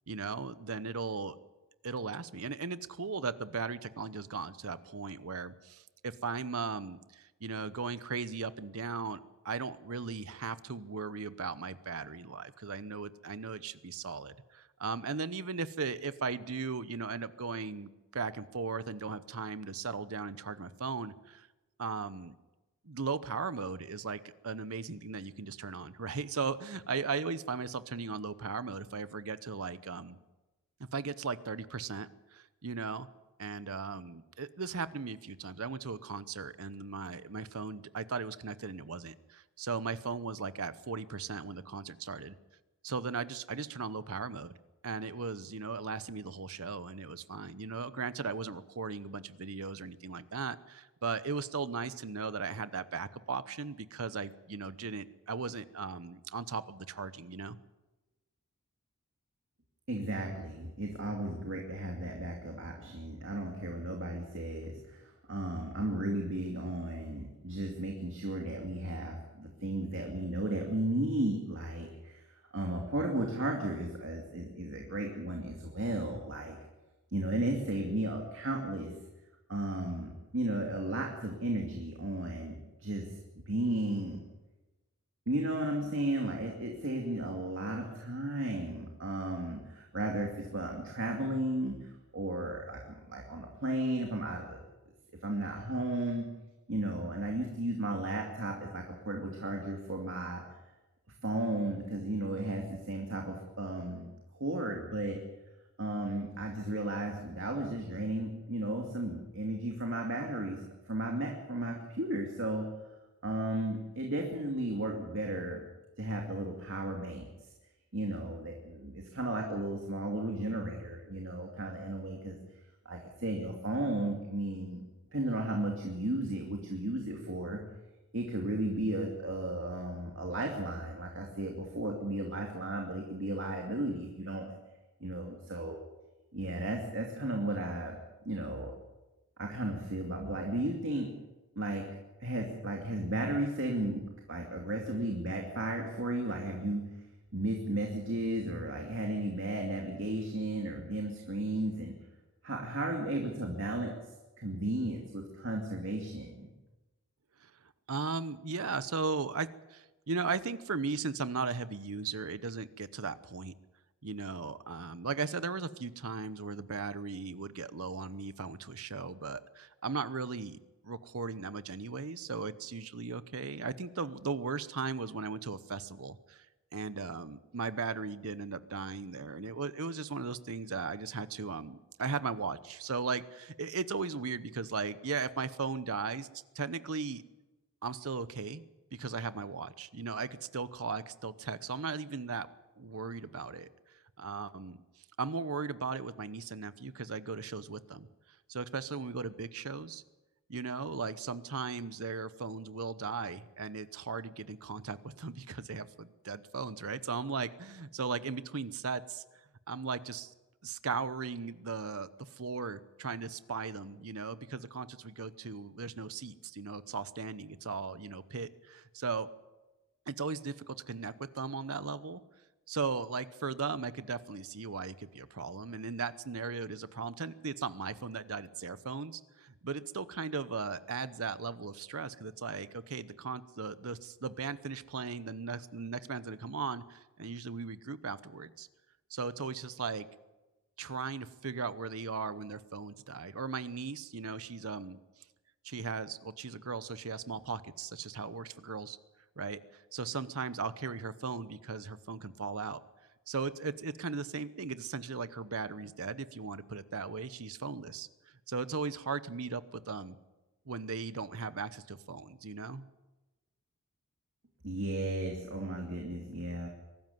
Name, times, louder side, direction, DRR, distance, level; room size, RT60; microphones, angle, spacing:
voice 1, 0.1-1.4 1.8-9.2 9.4-21.5 21.8-22.4 22.8-30.2 30.9-33.1 33.4-42.3 42.8-44.5 44.8-57.6 157.4-157.5 157.9-163.5 164.0-170.6 170.8-176.5 176.7-186.3 186.5-187.2 187.8-188.6 188.9-192.5 192.8-193.7 194.2-194.8 195.2-198.1 198.5-200.0 200.5-209.2 209.7-210.3 210.6-219.3 220.1-222.2 222.7-238.7 239.1-240.1 240.8-245.0 245.6-249.0 249.4-252.8 253.3-258.1 258.5-260.2 260.7-262.9, right 5 dB, 80° right, 16 dB, 0.9 m, -37 dB
voice 2, 59.9-76.6 77.1-78.9 79.5-83.1 83.5-84.2 85.3-94.6 95.2-96.3 96.7-100.4 101.2-105.2 105.8-112.6 113.2-115.6 116.0-117.3 117.9-122.4 122.8-124.9 125.1-127.6 128.1-134.5 135.0-135.8 136.3-138.0 138.2-138.7 139.4-141.1 141.6-141.8 142.2-144.0 144.3-146.8 147.3-151.9 152.4-153.9 154.4-156.5 264.6-266.7, right 1 dB, 60° right, 2 dB, 2.6 m, -34 dB
23.0 x 13.0 x 9.5 m, 1.1 s
head